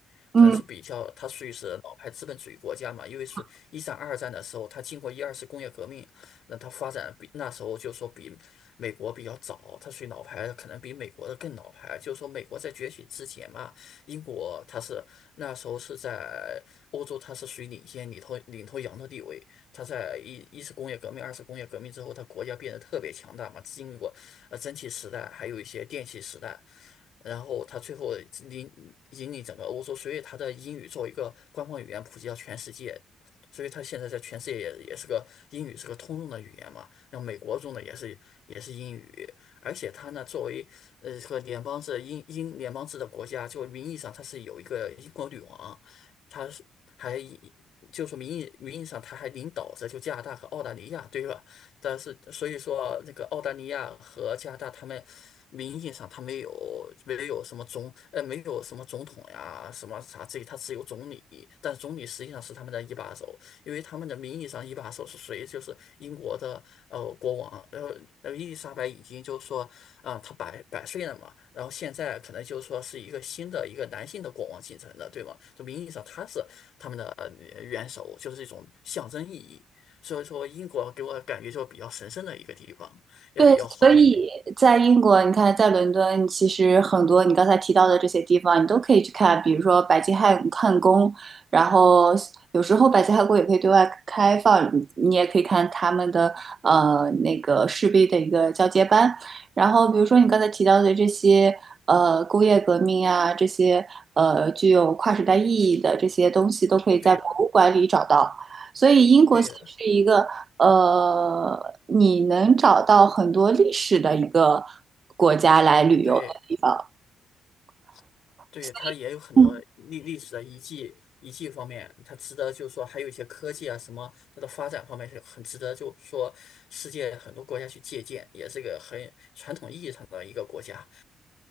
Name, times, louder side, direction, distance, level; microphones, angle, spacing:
voice 1, 0.0-33.0 33.5-46.6 47.0-47.5 47.8-84.2 107.0-107.2 109.3-109.6 116.0-116.3 118.5-131.0, left 10 dB, 70° left, 4.7 m, -38 dB
voice 2, 83.4-92.3 92.5-101.6 101.9-109.5 109.8-114.7 115.2-116.2 116.6-116.8 118.8-118.9 119.4-119.5, right 5 dB, 40° right, 0.4 m, -19 dB
cardioid pair, 90°, 0 cm